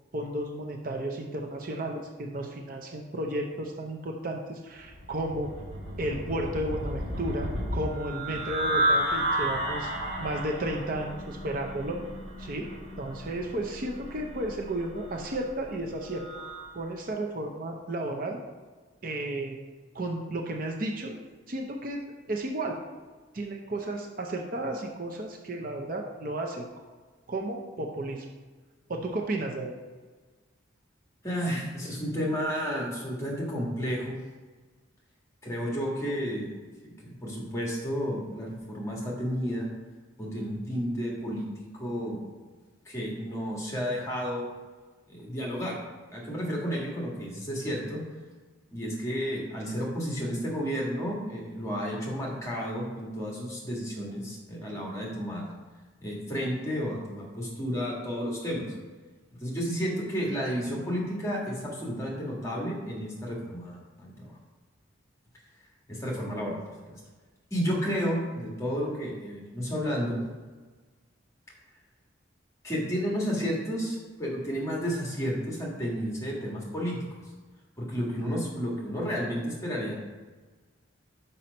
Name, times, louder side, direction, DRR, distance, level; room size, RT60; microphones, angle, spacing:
voice 1, 0.1-5.5 6.0-9.9 10.2-12.0 12.4-12.7 13.0-16.2 16.7-18.4 19.0-19.6 19.9-21.1 21.5-22.0 22.3-22.8 23.3-26.6 27.3-28.3 28.9-29.7, right 1 dB, 45° right, 2 dB, 0.6 m, -33 dB
sound 1, 4.9-16.7, right 1 dB, 60° right, 1.7 m, -33 dB
voice 2, 31.2-34.1 35.4-36.6 36.8-39.6 40.2-42.3 42.8-44.5 45.1-45.8 46.1-48.0 48.7-55.4 56.0-58.6 59.4-64.3 65.9-66.6 67.5-70.2 72.6-77.0 77.8-80.0, equal, 15° left, -3 dB, 1.7 m, -32 dB
5.8 x 5.4 x 5.2 m, 1.4 s
head